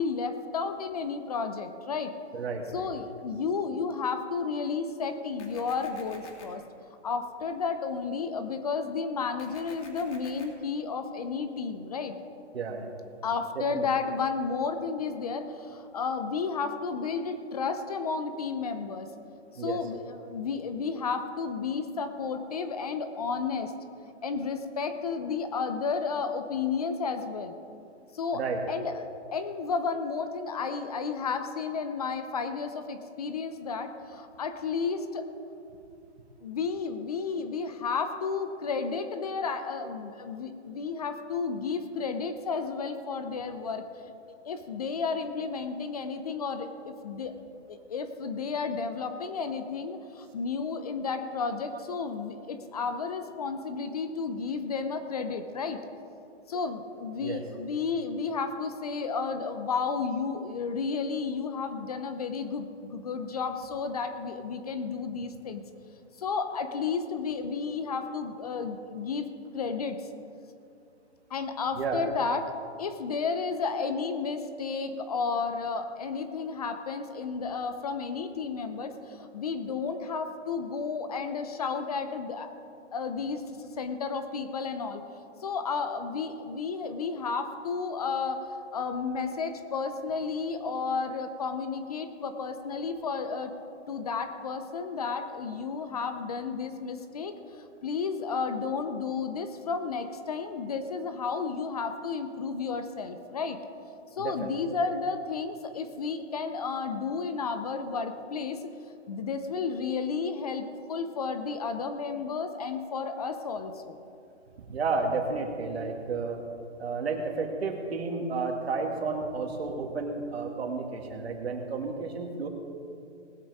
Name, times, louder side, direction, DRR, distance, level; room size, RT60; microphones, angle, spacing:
voice 1, 0.0-2.1 2.7-6.6 7.0-12.1 13.2-19.1 19.6-23.7 24.2-27.6 28.1-28.4 28.7-29.0 29.3-35.2 36.4-43.8 44.5-47.3 47.7-55.8 56.5-65.6 66.2-69.3 69.5-70.1 71.3-72.4 72.8-82.5 82.9-85.0 85.4-93.5 93.9-103.6 104.1-108.6 109.1-114.0, left 5 dB, 35° left, 8 dB, 0.7 m, -32 dB
voice 2, 2.3-2.9 12.5-12.9 13.6-13.9 19.6-19.8 28.3-28.6 51.7-51.8 57.2-57.4 71.8-72.1 104.2-104.6 114.6-116.4 116.8-122.5, right 4 dB, 60° right, 3 dB, 2.2 m, -32 dB
sound 1, 5.4-6.4 9.4-10.4, left 4 dB, 70° left, 3.0 m, -50 dB
19.5 x 7.9 x 4.8 m, 2.6 s
hypercardioid pair, 160°, 36 cm